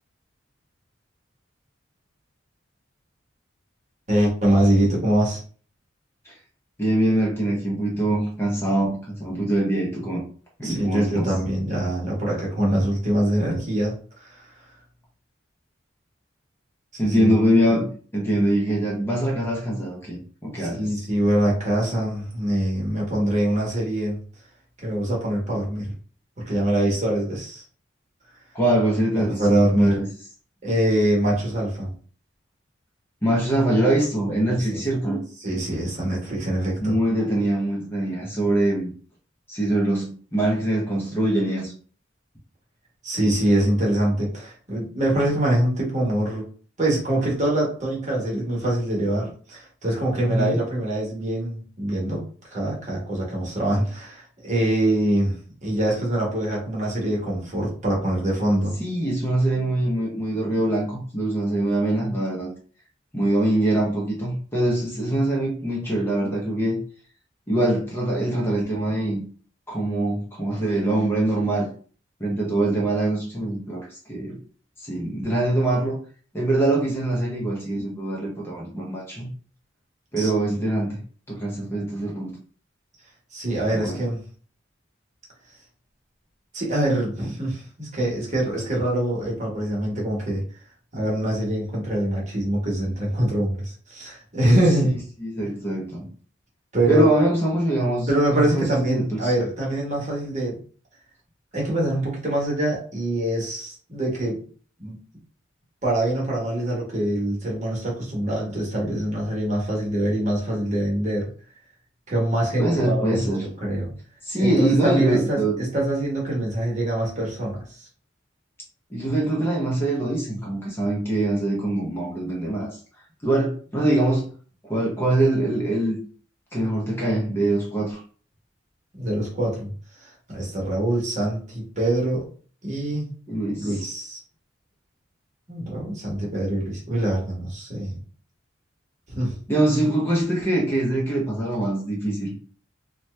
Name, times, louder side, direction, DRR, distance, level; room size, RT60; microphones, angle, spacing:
voice 1, 4.1-5.4 10.6-13.9 14.2-14.4 16.9-17.4 20.6-24.2 24.8-25.9 26.4-27.6 29.4-30.0 30.6-31.9 34.4-34.8 35.4-37.0 43.0-46.4 46.8-52.2 52.5-55.3 55.6-58.7 80.2-80.6 83.3-84.2 86.5-90.4 90.9-94.9 96.7-97.1 98.1-100.6 101.5-104.4 104.8-105.0 105.8-111.3 112.1-113.3 113.6-113.9 114.4-117.9 128.9-129.7 130.0-132.3 132.6-133.1 133.6-134.2 135.5-138.0 139.1-139.4, right 1 dB, 35° right, -4 dB, 1.2 m, -24 dB
voice 2, 6.8-10.2 10.6-11.3 17.0-20.9 28.5-30.1 33.2-35.2 36.8-38.9 39.5-41.7 50.2-50.6 58.8-62.5 63.1-66.8 67.5-69.2 69.7-71.7 72.2-74.4 74.8-76.0 76.3-79.3 80.1-81.0 81.3-82.4 83.7-84.0 95.2-96.1 96.9-99.3 112.6-113.5 114.2-115.6 118.9-122.8 123.2-124.3 124.6-126.0 126.5-128.0 133.3-133.8 139.5-142.3, right 1 dB, 10° left, -3 dB, 0.7 m, -23 dB
2.8 x 2.3 x 3.1 m, 0.43 s
head